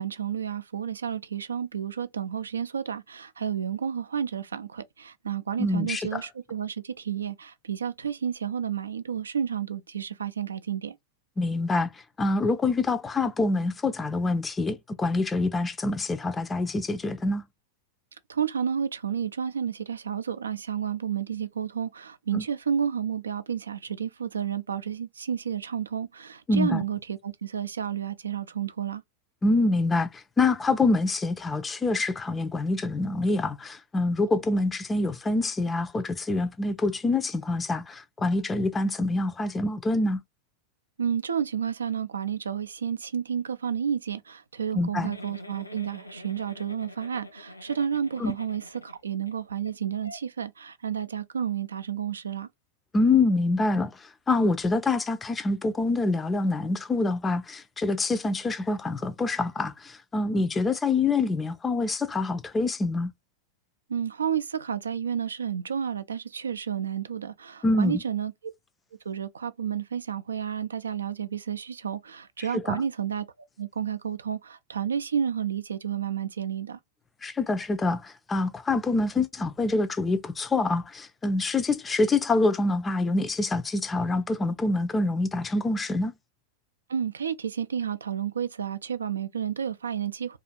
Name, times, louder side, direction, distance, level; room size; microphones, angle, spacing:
voice 1, 0.0-11.0 18.3-29.0 41.0-52.5 63.9-68.3 69.1-73.2 73.6-76.8 86.9-90.4, right 8 dB, 70° right, 0.3 m, -31 dB
voice 2, 5.6-6.2 11.4-17.4 22.3-22.4 26.5-26.8 29.4-40.2 44.7-45.1 48.2-48.3 52.9-63.1 67.6-68.0 72.5-72.8 77.2-86.1, left 2 dB, 15° left, 0.3 m, -26 dB
Giggle, 45.1-49.3 49.7-49.8 50.0-50.2, left 1 dB, 85° left, 0.4 m, -45 dB
2.4 x 2.4 x 2.7 m
figure-of-eight pair, 90°, 0 cm